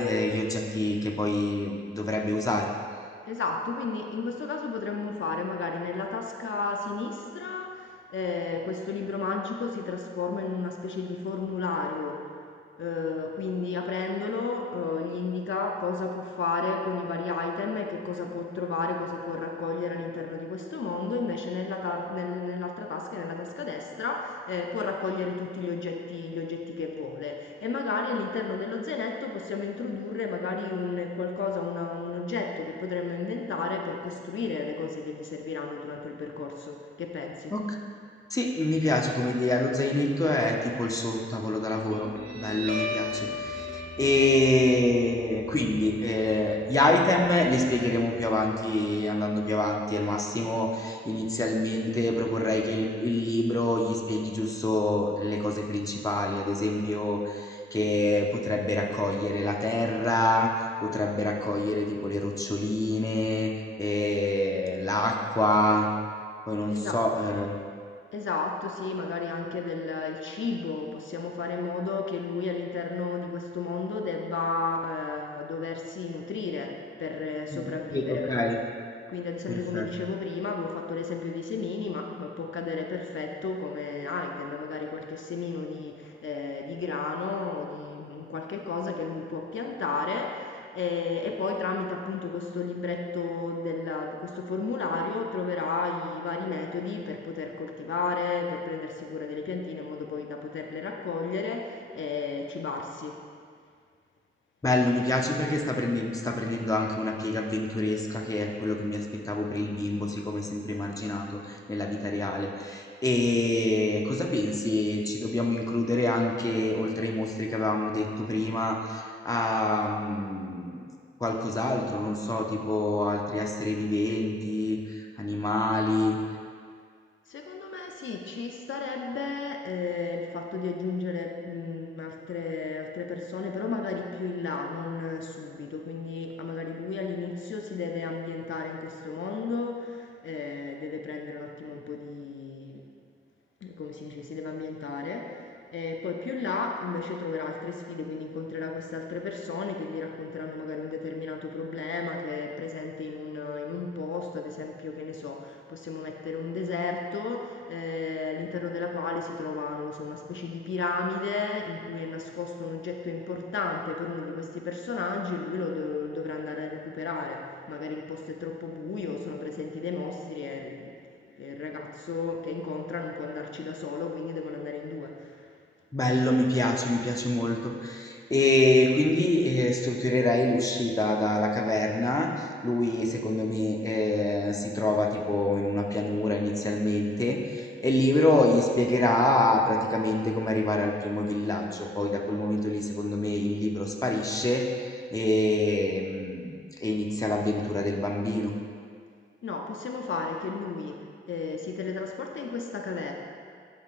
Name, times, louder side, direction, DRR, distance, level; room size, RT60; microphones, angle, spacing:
voice 1, 0.0-2.7 37.5-37.6 38.3-42.1 42.3-60.5 60.8-63.5 63.8-65.9 66.5-67.6 77.5-78.6 79.5-79.9 104.6-120.8 121.2-126.2 175.9-198.5, left 2 dB, 15° left, 0 dB, 0.7 m, -26 dB
voice 2, 3.3-12.2 12.8-37.5 66.7-67.0 68.1-76.7 77.0-78.3 79.1-103.1 127.3-142.8 143.6-170.9 171.4-175.5 199.4-203.1, left 4 dB, 70° left, 2 dB, 0.5 m, -33 dB
Guitar, 41.9-48.9, left 2 dB, 45° right, 1.0 m, -37 dB
10.5 x 3.8 x 2.4 m, 2.1 s
wide cardioid pair, 80°, 20 cm